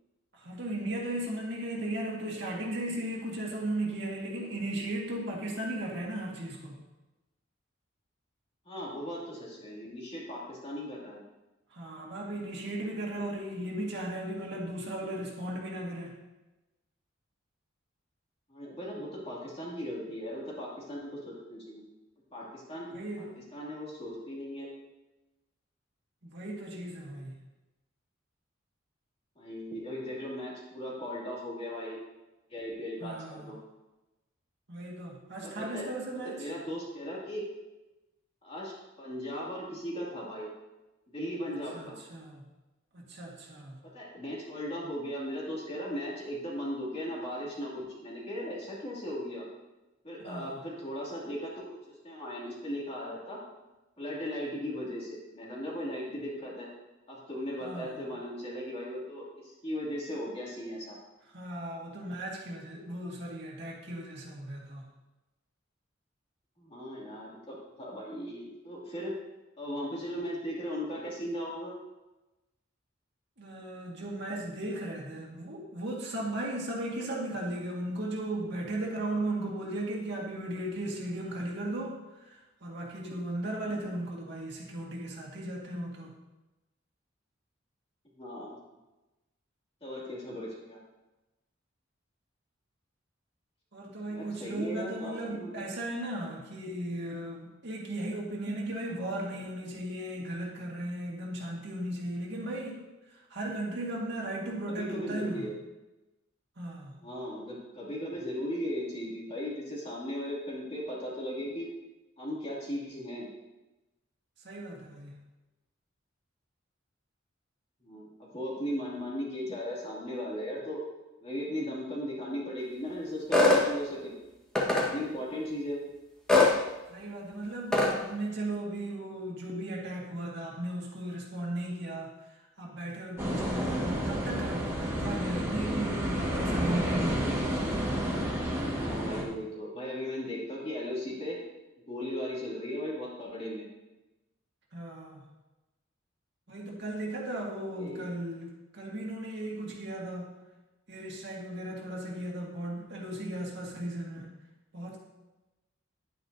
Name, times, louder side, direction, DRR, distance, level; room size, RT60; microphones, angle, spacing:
voice 1, 0.3-6.8 11.7-16.2 22.9-23.3 26.2-27.3 33.0-33.5 34.7-36.5 41.7-42.4 42.9-43.8 50.2-50.5 57.6-58.0 61.3-64.9 73.4-86.1 93.7-102.8 103.1-105.4 106.6-107.0 114.4-115.2 126.9-132.1 132.6-137.3 144.7-145.2 146.5-150.3 150.9-154.3 154.7-155.0, right 1 dB, 60° right, -2 dB, 1.9 m, -36 dB
voice 2, 8.7-11.2 18.5-21.8 22.3-22.9 23.2-24.7 29.4-32.0 32.5-33.5 35.4-35.9 36.4-37.5 38.4-40.5 41.1-41.9 43.9-49.4 50.0-51.5 52.0-53.4 54.0-56.7 57.1-61.0 66.6-69.1 69.6-71.7 88.2-88.6 89.8-90.8 94.1-95.5 104.7-105.5 107.0-111.7 112.2-113.3 117.8-120.8 121.2-124.1 124.8-125.8 138.8-141.4 141.9-143.7 147.8-148.1, equal, 30° left, -5 dB, 2.5 m, -37 dB
sound 1, 123.3-123.6 124.5-124.9 126.3-126.5 127.7-127.9, left 2 dB, 5° left, 1.4 m, -21 dB
sound 2, 133.2-139.2, equal, 15° right, 1.6 m, -30 dB
10.5 x 9.3 x 2.7 m, 1.0 s
head